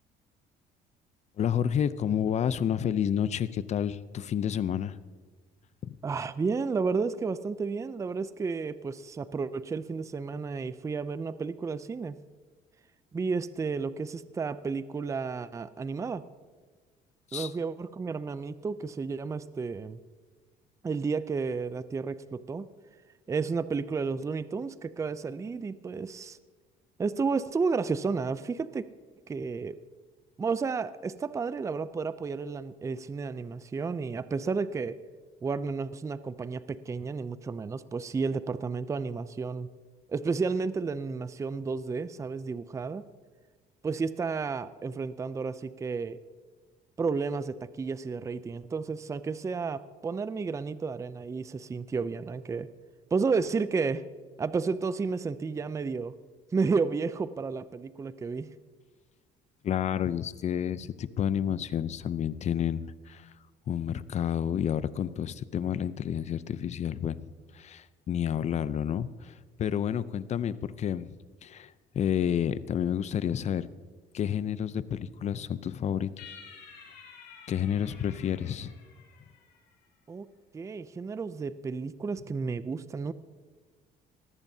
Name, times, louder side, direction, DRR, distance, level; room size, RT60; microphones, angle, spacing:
voice 1, 1.4-5.0 17.3-17.5 59.6-63.3 63.7-67.2 67.5-71.1 71.4-73.7 74.1-76.3 77.5-78.7, left 9 dB, 40° left, 16 dB, 0.5 m, -30 dB
voice 2, 6.0-12.2 13.1-16.2 17.3-20.0 20.8-22.7 23.3-26.4 27.0-28.9 29.3-29.8 30.4-35.0 35.4-39.7 40.1-43.0 43.8-46.2 47.0-52.7 53.1-54.0 54.4-56.1 56.5-58.5 80.1-80.3 80.5-83.1, right 4 dB, 20° right, 15 dB, 0.4 m, -32 dB
sound 1, 76.2-79.7, left 6 dB, 75° left, 4.1 m, -51 dB
19.0 x 14.5 x 2.7 m, 1.4 s
cardioid pair, 110°, 17 cm